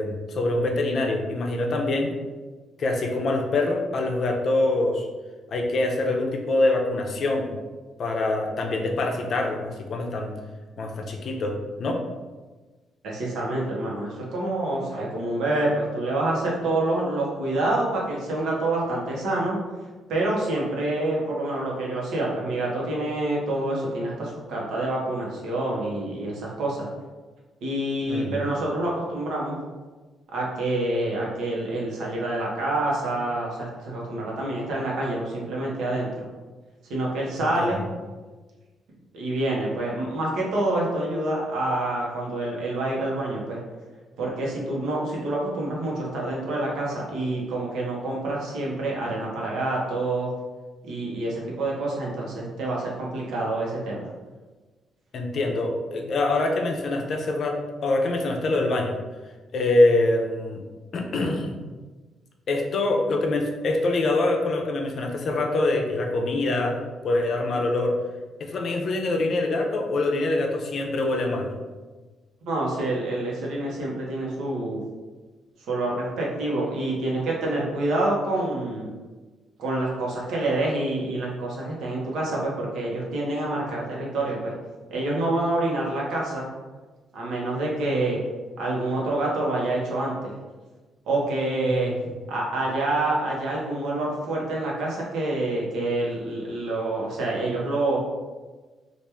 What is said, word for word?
sobre un veterinario. Imagino también que así como a los perros, a los gatos hay que hacer algún tipo de vacunación para también desparasitarlos, así cuando están, cuando están chiquitos, ¿no? Precisamente, hermano. Eso es como, ¿sabes? Como un bebé, pues tú le vas a hacer todos los, los cuidados para que él sea un gato bastante sano, pero siempre, por lo menos lo que yo hacía, pues mi gato tiene todo eso, tiene hasta sus cartas de vacunación y, y esas cosas. Y, pero Ujú. nosotros lo acostumbramos a que, a que él, él saliera de la casa, o sea, se acostumbrará también a estar en la calle, no simplemente adentro, sino que él Ok. sale y viene, pues más que todo esto ayuda a cuando él, él va a ir al baño, pues, porque si tú no, si tú lo acostumbras mucho a estar dentro de la casa y como que no compras siempre arena para gatos y, y ese tipo de cosas, entonces te va a ser complicado ese tema. Entiendo. Eh, Ahora que mencionaste hace rato, ahora que mencionaste lo del baño, eh, esto, lo que men- esto ligado a con lo que me mencionaste hace rato de que la comida puede dar mal olor, ¿esto también influye en el orine del gato o el orine del gato siempre huele mal? No, sí, el, el S L N siempre tiene su, su olor respectivo y tienes que tener cuidado con, con las cosas que le des y, y las cosas que estén en tu casa, pues porque ellos tienden a marcar territorio, pues ellos no van a orinar la casa a menos de que algún otro gato lo haya hecho antes o que ha- haya, haya algún olor fuerte en la casa que, que lo, o sea, ellos lo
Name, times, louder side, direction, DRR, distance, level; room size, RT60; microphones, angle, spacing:
voice 1, 0.0-2.1 2.8-5.1 5.5-7.5 8.0-10.3 10.8-12.0 28.1-28.4 37.6-37.8 55.1-59.0 59.5-60.6 60.9-61.5 62.5-68.0 68.4-71.5 91.7-91.9, left 2 dB, 55° left, 2 dB, 0.5 m, -24 dB
voice 2, 13.0-19.6 20.1-26.9 27.6-29.6 30.3-36.3 36.9-37.8 39.1-43.6 44.2-50.3 50.8-54.0 72.5-74.8 75.7-78.9 79.6-84.5 84.9-86.5 87.1-88.2 88.6-90.3 91.1-91.9 92.3-98.0, right 2 dB, 80° right, -3 dB, 1.0 m, -27 dB
3.0 x 2.5 x 3.4 m, 1.3 s
cardioid pair, 90°, 0 cm